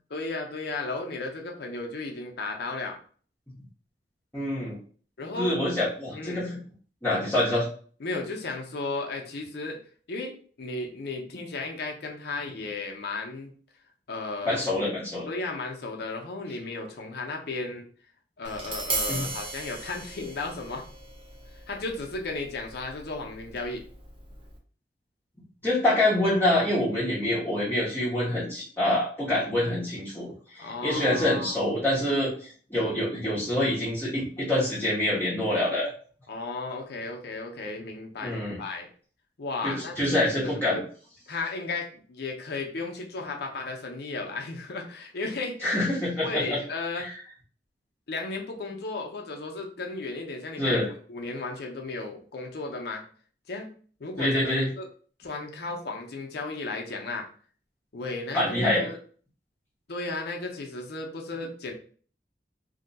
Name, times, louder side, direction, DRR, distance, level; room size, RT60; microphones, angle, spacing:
voice 1, 0.1-3.0 5.2-5.6 6.1-6.5 8.0-9.8 10.1-13.5 14.1-14.9 15.3-17.9 18.4-20.9 21.7-23.8 30.6-31.5 36.3-38.9 39.4-40.1 40.4-40.8 41.3-45.5 46.2-47.1 48.1-53.0 53.5-53.7 54.0-54.9 55.2-57.3 57.9-59.0 59.9-61.7, left 3 dB, 65° left, 2 dB, 0.6 m, -34 dB
voice 2, 4.3-4.8 5.4-6.6 7.0-7.7 14.5-15.3 19.1-19.3 25.6-35.9 38.2-38.6 39.6-40.8 45.6-46.6 46.9-47.1 50.6-50.9 54.2-54.7 58.3-58.9, left 1 dB, 10° left, -9 dB, 0.9 m, -26 dB
Tap, 18.4-24.6, right 2 dB, 30° right, 0.7 m, -37 dB
2.7 x 2.2 x 3.9 m, 0.43 s
head